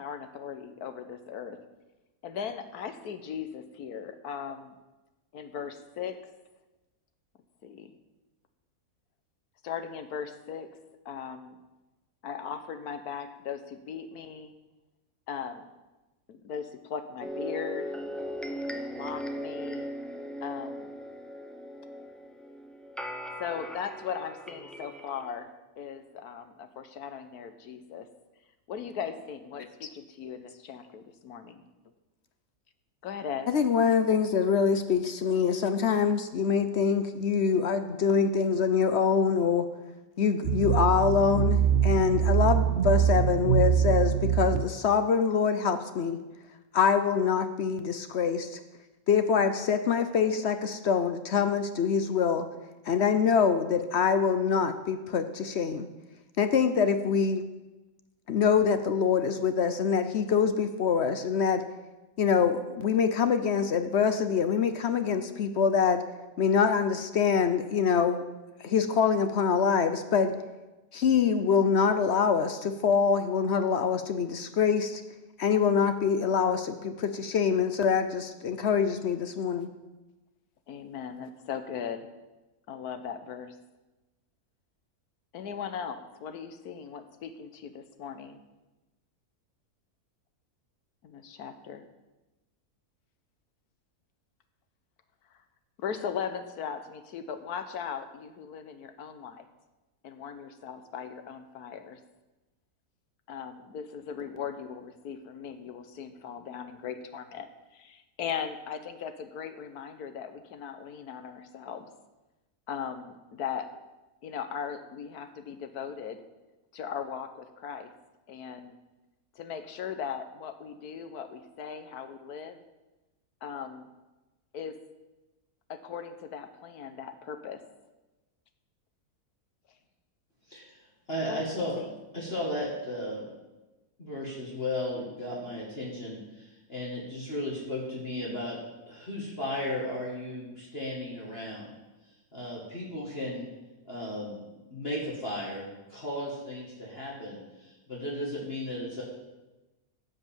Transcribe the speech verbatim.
power and authority over this earth. And then I see Jesus here um, in verse six. Let's see. Starting in verse six, um, I offered my back to those who beat me, um, those who plucked my beard, mocked me. Um, so that's what I'm seeing so far, is um, a foreshadowing there of Jesus. What are you guys seeing? What's speaking to you in this chapter this morning? Go ahead, Ed. I think one of the things that really speaks to me is sometimes you may think you are doing things on your own, or you you are alone. And I love verse seven where it says, because the sovereign Lord helps me, I will not be disgraced. Therefore I have set my face like a stone, determined to do his will, and I know that I will not be put to shame. And I think that if we know that the Lord is with us and that he goes before us, and that, you know, we may come against adversity and we may come against people that may not understand, you know, his calling upon our lives, but he will not allow us to fall. He will not allow us to be disgraced, and he will not be allow us to be put to shame. And so that just encourages me this morning. Amen. That's so good. I love that verse. Anyone else? What are you seeing? What's speaking to you this morning in this chapter? Verse eleven stood out to me too, but watch out, you who live in your own light, and warm yourselves by your own fires. Um, this is the reward you will receive from me. You will soon fall down in great torment. And I think that's a great reminder that we cannot lean on ourselves. Um, that, you know, our we have to be devoted to our walk with Christ, and to make sure that what we do, what we say, how we live, um, is according to that plan, that purpose. I, I saw I saw that uh, verse as well. It got my attention, and it just really spoke to me about whose fire are you standing around. Uh, people can uh, make a fire, cause things to happen, but that doesn't mean that it's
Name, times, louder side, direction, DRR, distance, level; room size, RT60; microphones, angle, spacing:
voice 1, 0.0-1.6 2.2-4.7 5.3-6.2 7.6-8.0 9.6-10.7 11.0-11.6 12.2-14.5 15.3-15.6 16.3-17.9 18.7-19.9 20.4-20.9 23.4-25.5 25.8-28.1 28.7-31.6 33.0-33.5 80.7-82.1 82.7-83.6 85.3-88.4 91.0-91.8 95.8-99.4 100.0-102.0 103.3-107.5 107.7-111.9 112.7-113.7 114.2-116.2 116.7-117.9 118.3-118.8 119.3-122.6 123.4-123.9 124.5-124.7 125.7-127.6 131.2-132.0, left 7 dB, 80° left, 9 dB, 1.4 m, -38 dB
sound 1, 17.2-25.3, equal, ahead, 0.4 m, -38 dB
voice 2, 33.5-39.7 40.2-46.2 46.7-48.6 49.1-52.5 52.9-55.9 56.4-57.5 58.3-61.6 62.2-66.0 66.4-68.2 68.6-70.3 70.9-75.0 75.4-79.7, left 6 dB, 55° left, 10 dB, 0.8 m, -25 dB
sound 2, 40.4-44.7, right 9 dB, 70° right, 0.6 m, -24 dB
voice 3, 130.5-130.8 131.1-131.8 132.1-133.3 134.0-138.6 138.9-141.7 142.3-143.4 143.9-144.4 144.7-149.0, left 1 dB, 40° left, -5 dB, 2.4 m, -35 dB
15.0 x 5.3 x 7.3 m, 1.1 s
omnidirectional pair, 1.6 m